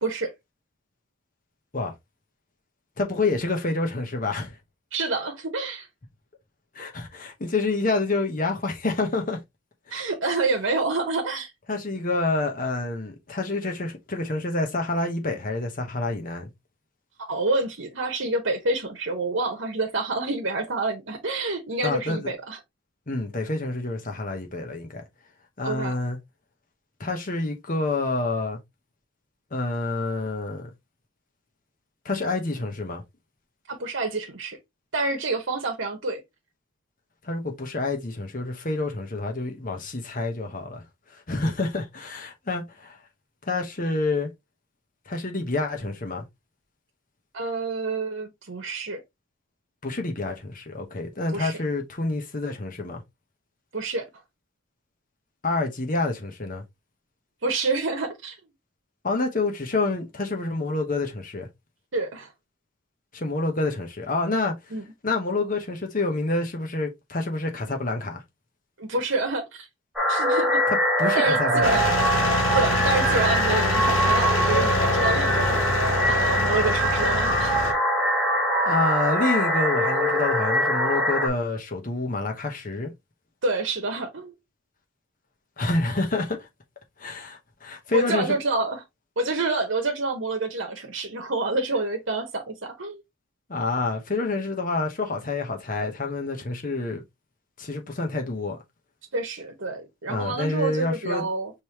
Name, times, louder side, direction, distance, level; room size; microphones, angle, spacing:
voice 1, 0.0-0.3 4.9-5.9 9.9-11.5 17.2-22.6 25.6-25.9 33.7-34.6 34.9-36.2 41.4-41.5 47.3-49.0 51.3-51.6 53.7-54.1 57.4-58.4 61.9-62.3 64.7-64.8 68.8-69.7 70.1-70.6 71.1-71.9 72.5-75.6 76.1-77.8 83.4-84.3 87.9-88.8 89.2-93.0 99.1-101.5, right 3 dB, 60° right, 1.1 m, -27 dB
voice 2, 3.0-4.6 6.7-9.4 9.9-10.1 11.7-16.5 21.8-22.3 23.1-25.0 25.6-26.2 27.0-28.6 29.5-30.7 32.0-33.0 37.2-40.8 41.1-43.0 43.5-44.3 45.1-46.2 49.8-53.0 55.4-56.6 59.0-61.5 63.1-64.5 65.0-68.2 71.0-72.0 78.6-82.9 85.6-86.5 87.0-88.4 93.5-97.0 97.6-98.6 100.1-101.3, left 2 dB, 40° left, 1.1 m, -28 dB
sound 1, 70.0-81.3, equal, 5° right, 1.2 m, -23 dB
sound 2, 71.6-77.7, left 3 dB, 70° left, 1.2 m, -27 dB
5.2 x 3.3 x 2.9 m
head